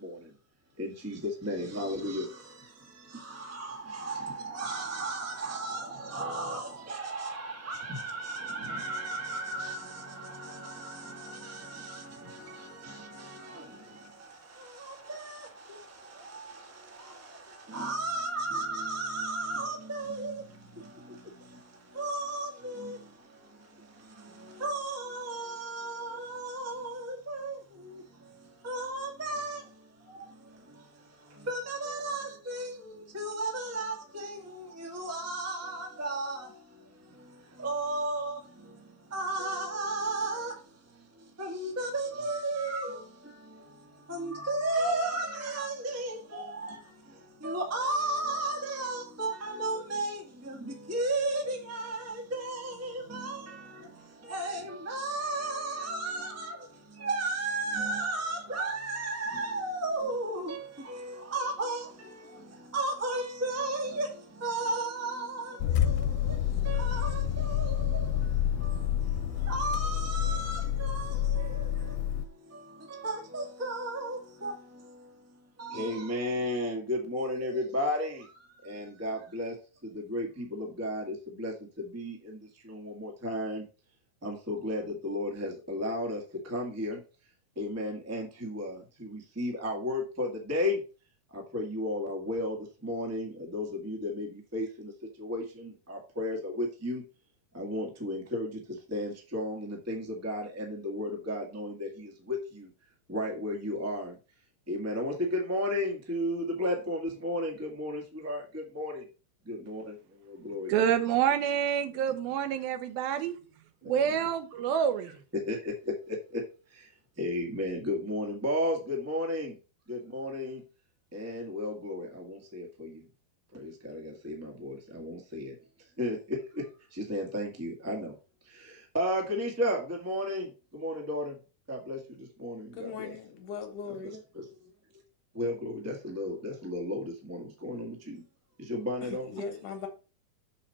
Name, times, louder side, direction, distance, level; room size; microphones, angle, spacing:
voice 1, 0.8-2.7 2.9-20.4 20.8-21.6 21.9-23.0 24.2-28.0 28.6-29.6 30.1-30.3 31.4-36.5 37.6-38.4 39.1-40.5 41.4-43.3 44.1-46.8 47.4-53.9 54.2-56.7 57.0-62.5 62.7-66.4 66.6-68.3 68.6-68.8 69.4-71.9 72.5-74.6 74.8-75.0 75.6-78.3 78.6-79.5 79.8-82.4 82.6-83.6 84.2-87.0 87.6-90.8 91.3-94.9 95.2-97.0 97.5-98.6 98.9-102.7 103.1-104.1 104.7-109.0 109.5-110.0 110.3-110.7 113.8-114.0 115.4-115.6 116.1-116.4 117.2-119.5 119.9-120.6 121.1-123.0 123.5-125.5 126.0-126.4 126.9-128.1 128.6-130.5 130.7-131.3 131.7-132.0 132.4-133.1 134.1-134.4 135.3-138.2 138.7-139.3, equal, 15° right, 0.5 m, -34 dB
sound 1, 65.6-72.3, left 10 dB, 85° left, 2.5 m, -29 dB
voice 2, 110.7-113.4 113.8-115.1, right 9 dB, 80° right, 2.8 m, -27 dB
voice 3, 132.7-134.2 139.0-139.9, left 6 dB, 65° left, 2.5 m, -39 dB
7.7 x 4.3 x 5.5 m
omnidirectional pair, 4.3 m